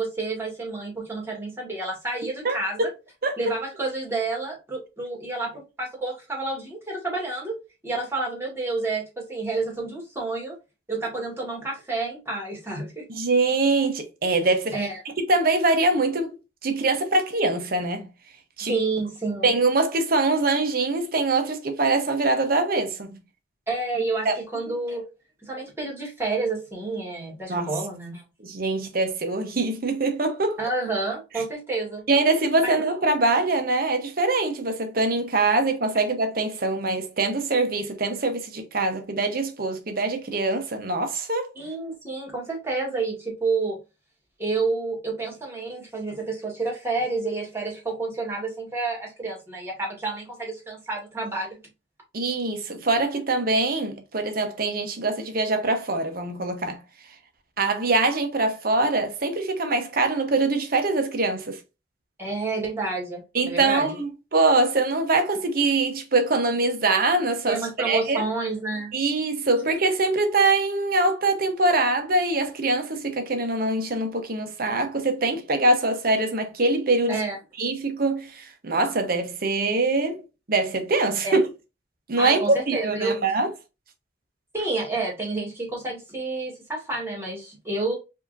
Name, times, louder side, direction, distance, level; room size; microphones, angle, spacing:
voice 1, 0.0-2.8 3.4-7.6 7.8-10.5 10.9-13.0 14.7-15.0 18.7-19.5 23.7-25.0 25.4-28.2 30.6-32.0 32.6-32.7 41.6-43.8 44.4-51.6 62.2-63.9 67.5-68.9 77.1-77.4 81.2-81.4 82.2-83.2 84.5-88.0, right 3 dB, 15° right, 2.0 m, -29 dB
voice 2, 2.4-2.9 3.2-3.4 13.1-14.8 15.2-16.3 16.6-18.1 18.6-18.7 19.4-23.2 24.2-24.4 27.5-27.7 28.4-30.6 32.1-41.5 52.1-56.8 57.6-61.6 63.3-68.2 68.9-77.2 77.6-80.2 80.5-81.5 82.1-83.5, right 2 dB, 55° right, 0.9 m, -23 dB
4.9 x 2.8 x 2.6 m
head